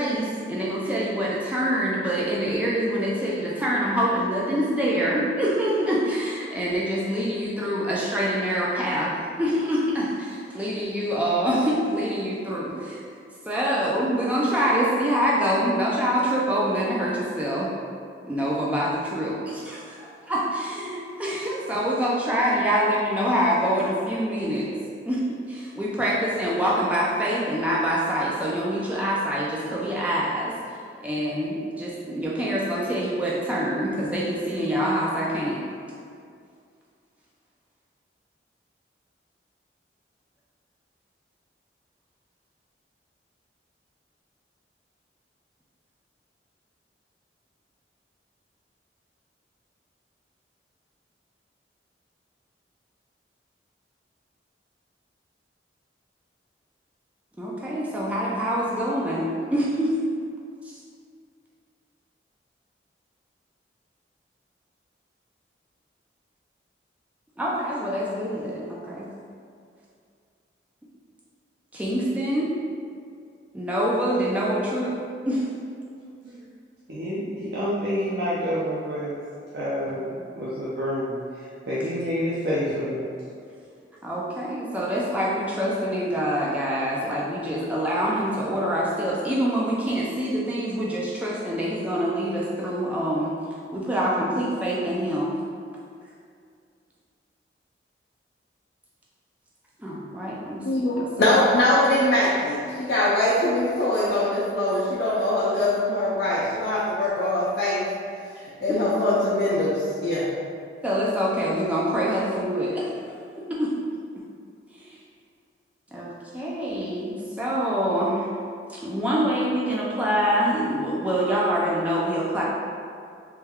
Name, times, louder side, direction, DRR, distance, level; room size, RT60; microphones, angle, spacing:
voice 1, 0.0-9.1 9.4-13.0 13.5-17.7 18.2-24.7 25.1-30.5 31.0-35.6 35.8-35.9 57.4-59.9 67.4-69.1 71.7-72.5 73.5-75.0 75.3-75.5 84.0-93.4 93.7-95.3 99.8-101.1 108.7-108.8 110.8-112.9 113.5-113.7 114.7-115.0 115.9-118.3 118.7-122.4, equal, 10° right, -6 dB, 0.3 m, -25 dB
voice 2, 76.9-79.2 79.5-83.0, equal, 65° right, -9 dB, 0.5 m, -28 dB
voice 3, 100.6-107.8 108.6-110.3, left 1 dB, 60° left, -8 dB, 0.4 m, -22 dB
3.2 x 2.2 x 3.4 m, 2.3 s
head